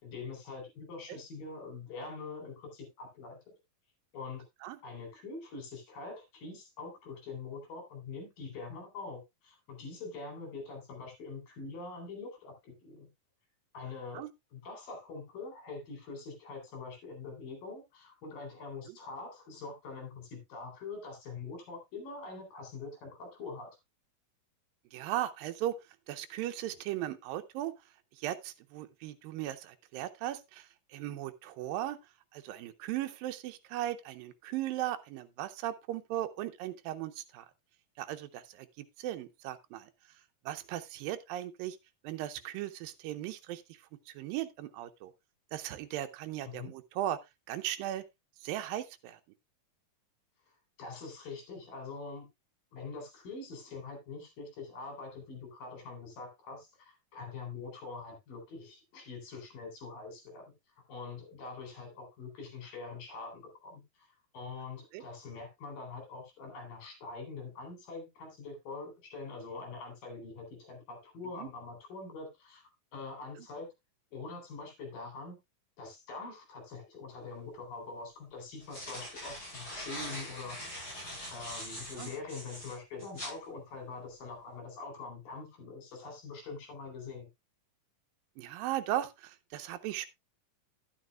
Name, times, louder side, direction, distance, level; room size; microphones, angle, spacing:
voice 1, 0.0-3.4 4.1-4.4 4.8-13.1 13.7-14.3 14.5-23.7 46.4-46.7 50.8-52.3 52.7-60.4 60.9-64.1 64.3-73.7 74.1-75.4 75.8-80.6 81.3-87.3, left 4 dB, 75° left, 5.4 m, -44 dB
voice 2, 24.9-25.8 26.1-27.7 28.2-32.0 32.3-37.5 38.0-39.9 40.5-41.8 42.0-43.6 44.1-45.1 45.5-47.2 47.5-48.0 48.4-49.2 64.9-65.0 71.4-71.5 82.0-82.1 88.4-90.1, right 13 dB, 90° right, 2.5 m, -37 dB
sound 1, 77.3-77.4 78.4-83.4, equal, 25° left, 7.6 m, -43 dB
11.5 x 11.0 x 2.3 m
omnidirectional pair, 4.0 m